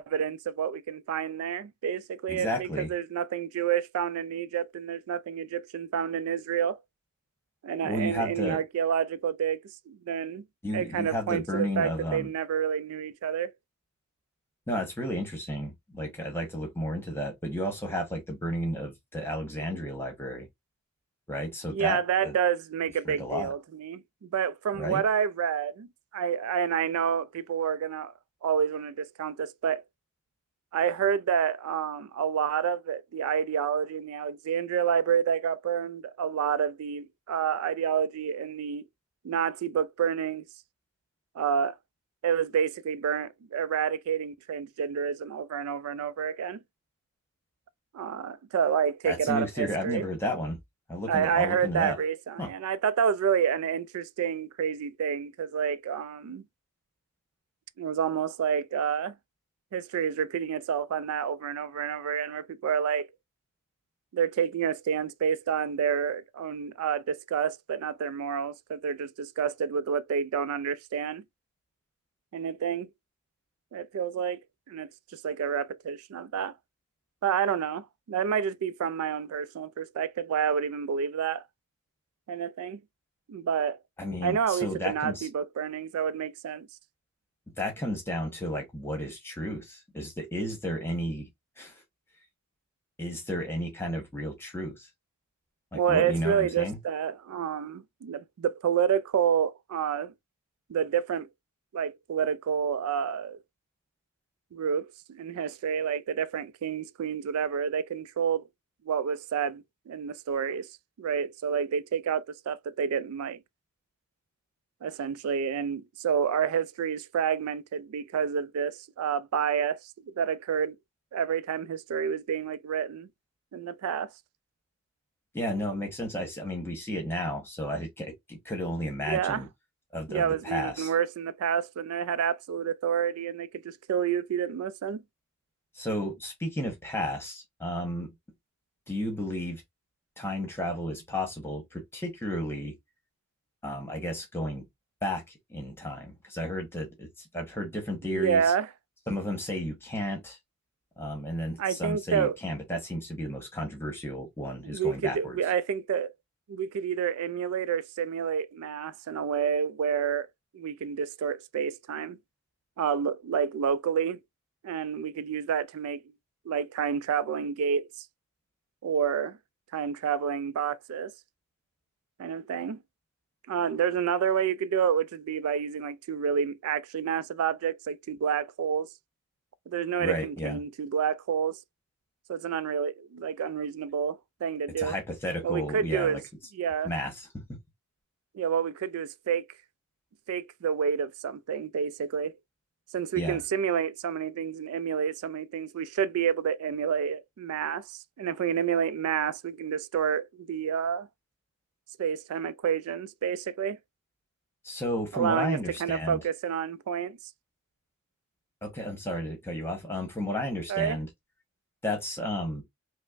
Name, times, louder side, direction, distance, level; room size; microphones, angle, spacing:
voice 1, 0.0-6.8 7.6-10.4 10.7-13.5 21.7-25.9 26.1-28.1 28.4-29.8 30.7-38.9 39.2-40.4 41.4-41.7 42.2-46.6 47.9-50.0 51.1-56.4 57.8-59.1 59.7-63.1 64.1-71.2 72.3-72.9 73.7-74.4 74.7-76.5 77.2-81.4 82.3-82.8 83.3-83.8 84.2-86.7 95.7-100.1 100.7-101.3 101.7-103.4 104.5-108.4 108.9-110.7 111.0-113.4 114.8-119.8 120.2-120.8 121.1-123.1 123.5-124.1 129.1-129.4 130.1-135.0 148.1-148.7 151.6-152.4 154.6-156.1 156.5-160.3 160.5-162.2 162.8-164.2 164.6-166.0 166.5-167.9 168.8-169.4 169.7-171.1 172.2-172.8 173.5-178.9 179.7-181.6 182.3-184.9 185.4-186.2 186.5-186.9 188.3-189.4 190.3-192.3 192.9-197.8 198.2-201.1 202.0-203.8 205.1-207.2 210.7-211.0, right 7 dB, 85° right, 0.3 m, -29 dB
voice 2, 2.3-2.9 7.8-8.6 10.6-12.3 14.7-20.5 21.3-22.4 23.0-23.5 24.7-25.0 49.0-50.6 50.9-52.0 52.4-52.5 84.0-85.3 87.6-91.3 91.6-91.8 93.0-94.9 95.7-96.8 125.3-129.5 129.9-130.9 135.7-138.1 138.9-139.6 140.2-142.7 143.6-144.7 145.0-145.2 145.5-148.5 149.1-150.4 151.0-155.4 180.0-180.6 184.8-186.2 186.8-187.6 193.1-193.4 204.6-206.2 208.6-211.1 211.8-212.6, equal, 10° left, 1.0 m, -33 dB
5.2 x 2.1 x 2.5 m
head